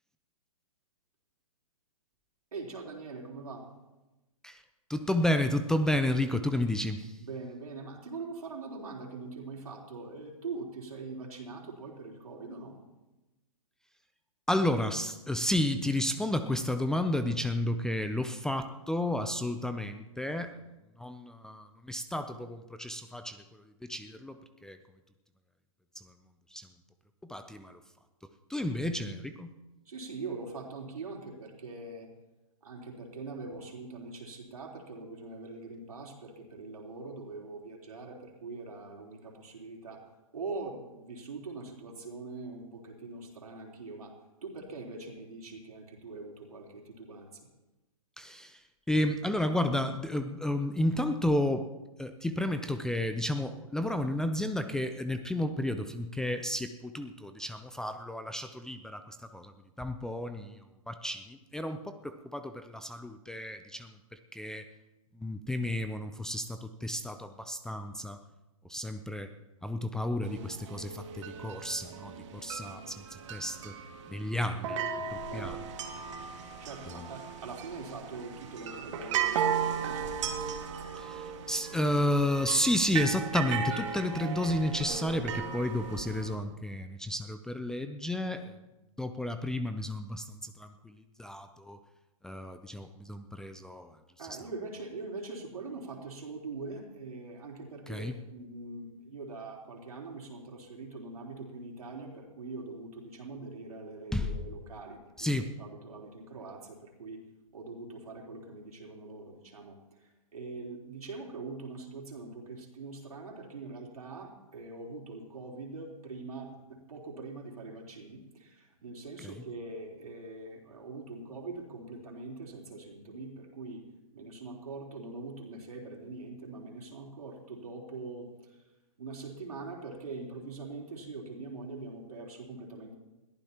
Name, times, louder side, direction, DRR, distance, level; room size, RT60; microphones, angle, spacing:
voice 1, 2.5-3.7 7.2-12.8 29.9-32.1 32.6-40.1 40.3-44.2 44.4-47.5 75.3-75.5 76.6-80.3 94.2-107.3 107.5-123.8 124.1-128.6 129.0-132.9, right 3 dB, 80° right, 0 dB, 3.7 m, -43 dB
voice 2, 4.9-7.2 14.5-20.6 21.0-24.8 26.5-26.7 27.2-27.8 28.5-29.5 48.2-48.6 48.9-51.7 52.0-59.5 59.8-60.6 60.9-64.7 65.2-68.2 68.7-69.3 69.6-73.7 74.1-74.8 75.1-75.6 76.9-77.1 81.0-88.5 89.0-90.9 91.2-91.8 92.2-94.0 97.9-98.1 104.1-104.3 105.2-105.5 119.2-119.4, left 1 dB, 5° left, 9 dB, 0.5 m, -32 dB
sound 1, 70.2-86.4, right 7 dB, 55° right, 1.9 m, -36 dB
21.0 x 14.5 x 2.9 m, 1.0 s
hypercardioid pair, 130°, 19 cm